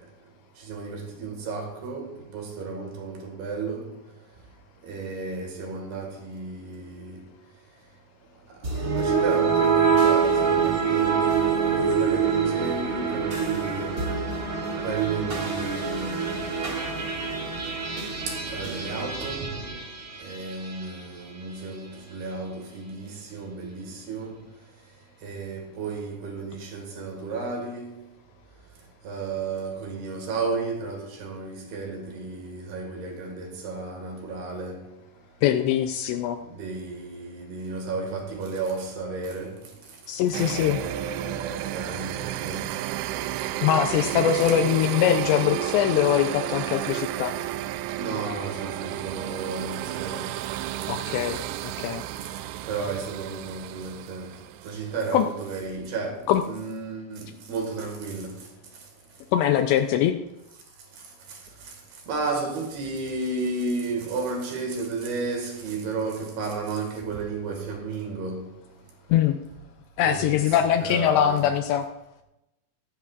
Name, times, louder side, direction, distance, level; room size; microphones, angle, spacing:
voice 1, 0.6-3.9 4.8-7.2 8.7-14.1 14.8-16.9 18.3-19.6 20.2-24.4 25.2-27.9 29.1-34.8 36.5-39.6 40.7-42.7 46.6-46.7 47.4-47.5 48.0-50.3 52.7-54.4 54.6-58.4 62.1-68.5 70.0-71.6, right 4 dB, 60° right, 3.5 m, -33 dB
sound 1, 8.6-21.0, right 5 dB, 35° right, 1.4 m, -25 dB
voice 2, 35.4-36.4 40.1-40.8 43.6-47.3 50.9-51.4 51.8-52.0 55.1-55.3 56.3-56.4 59.3-60.2 69.1-69.4 70.0-71.8, left 10 dB, 80° left, 2.6 m, -22 dB
sound 2, 40.3-55.1, right 14 dB, 90° right, 3.0 m, -32 dB
15.5 x 14.0 x 2.5 m
omnidirectional pair, 5.4 m